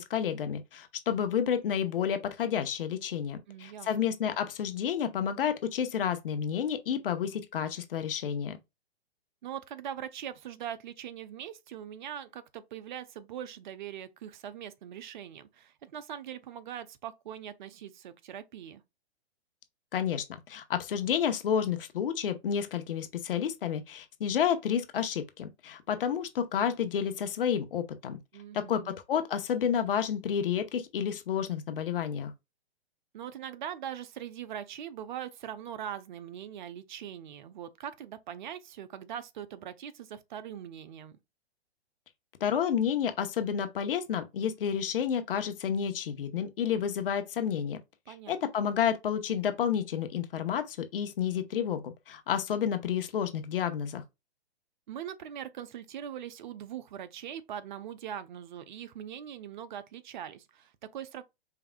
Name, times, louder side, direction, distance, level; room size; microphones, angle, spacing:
voice 1, 0.0-8.6 19.9-28.2 28.5-32.3 42.4-47.8 48.3-54.0, left 8 dB, 60° left, 1.0 m, -30 dB
voice 2, 3.5-4.1 9.4-18.8 28.3-29.0 33.1-41.2 48.1-48.5 54.9-61.2, right 10 dB, 45° right, 0.7 m, -41 dB
4.7 x 3.4 x 2.2 m
hypercardioid pair, 135°, 32 cm